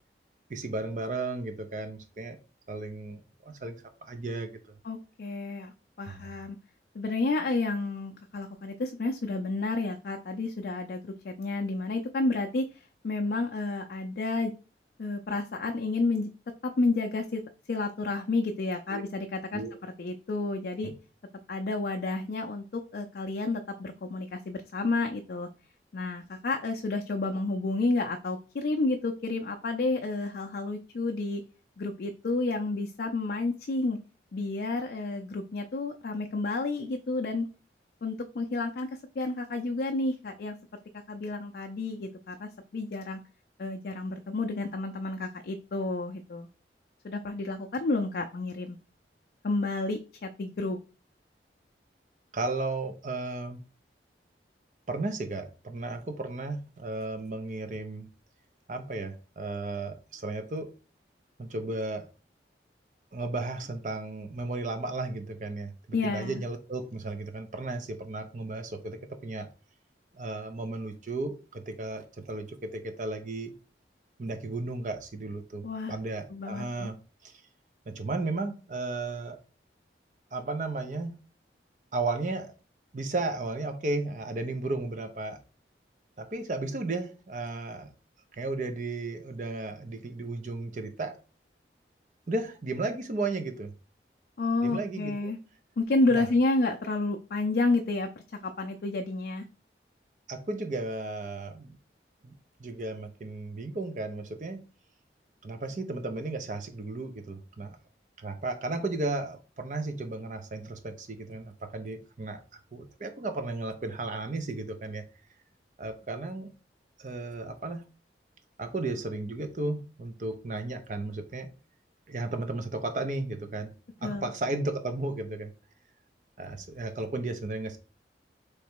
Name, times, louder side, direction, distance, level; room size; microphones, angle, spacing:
voice 1, 0.5-2.4 2.7-4.6 6.1-6.3 18.9-19.0 19.5-19.8 20.8-20.9 52.3-53.6 54.9-58.1 58.7-60.7 61.4-62.1 63.1-69.5 70.1-73.5 74.2-77.0 77.2-77.4 77.9-79.4 80.3-81.2 81.9-82.5 82.9-85.4 86.2-87.9 88.4-91.2 92.3-93.7 94.6-95.3 96.1-96.3 100.3-101.8 102.2-102.3 102.6-104.6 105.4-107.8 108.2-112.4 112.7-115.1 115.8-116.5 117.0-117.8 118.6-121.5 122.1-123.7 124.0-125.5 126.4-127.8, right 2 dB, 45° right, 0.6 m, -34 dB
voice 2, 4.8-5.7 6.0-6.6 6.9-14.5 15.0-16.3 16.8-17.4 17.7-19.6 20.0-20.9 21.5-25.5 25.9-31.4 31.8-34.0 34.3-37.5 38.0-38.9 39.2-40.5 41.1-43.2 43.6-46.5 47.0-48.8 49.4-50.8 65.9-66.4 75.6-75.9 76.3-76.9 94.4-95.4 95.8-98.1 98.4-99.4 124.0-124.3, left 2 dB, 60° left, 0.4 m, -30 dB
3.3 x 3.0 x 4.5 m
head